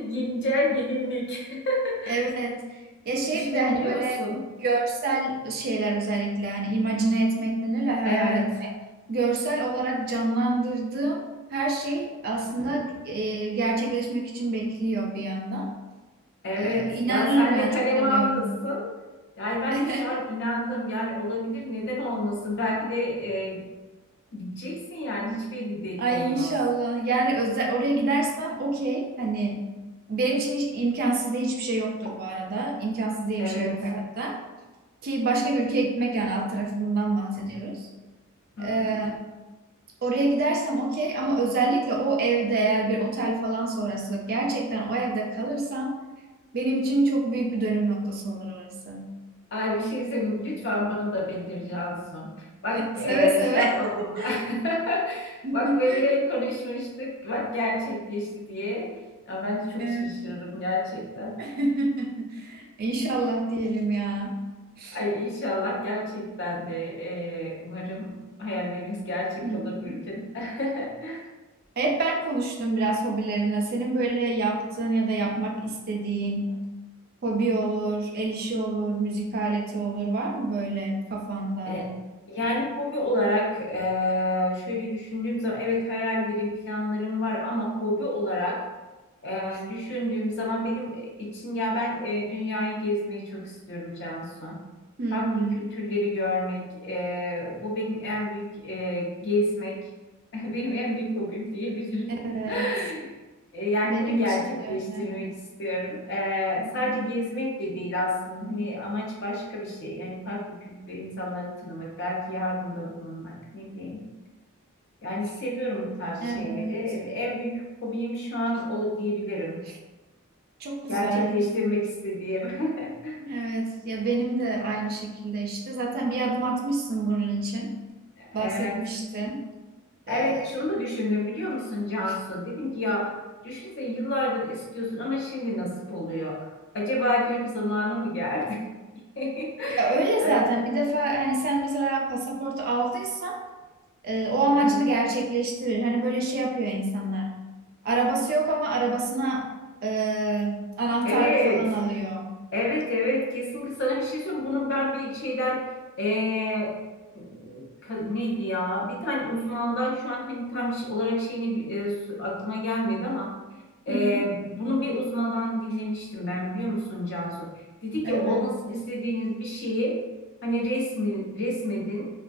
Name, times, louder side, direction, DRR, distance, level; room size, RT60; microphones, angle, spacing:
voice 1, 0.0-2.2 3.3-4.4 8.0-8.4 12.6-12.7 16.4-18.9 19.4-23.6 24.3-26.5 33.4-33.7 38.6-39.0 49.5-58.9 59.3-61.4 63.2-63.3 64.9-71.2 81.7-81.8 82.3-88.6 89.2-94.6 95.1-99.8 100.3-102.1 102.5-103.1 103.5-105.3 105.6-114.0 115.0-119.5 120.9-123.2 128.2-128.8 130.1-133.1 133.4-136.5 136.7-138.6 139.2-139.9 140.2-140.4 144.5-144.8 151.0-151.6 152.5-155.6 156.0-156.8 157.1-163.3 163.9-167.5 167.8-169.9 170.4-172.1, left 1 dB, 50° left, -2 dB, 0.6 m, -29 dB
voice 2, 2.1-2.8 3.1-4.2 4.6-8.7 9.1-11.2 11.5-15.7 16.5-18.5 19.7-20.2 26.0-29.7 30.1-34.4 35.0-37.9 38.6-39.4 40.0-45.9 46.5-49.1 52.7-54.4 55.4-56.0 59.8-60.1 61.4-64.4 64.8-65.0 69.4-70.0 71.8-76.5 77.2-81.9 95.0-95.5 102.2-102.7 103.8-104.4 104.6-105.1 106.6-107.0 116.2-116.8 120.6-121.5 123.2-127.7 128.3-129.4 130.1-130.4 139.8-143.4 144.0-147.3 147.8-149.5 149.8-152.3 163.9-164.2 168.0-168.5, right 2 dB, 45° right, 0 dB, 0.3 m, -27 dB
2.2 x 2.2 x 2.5 m, 1.2 s
head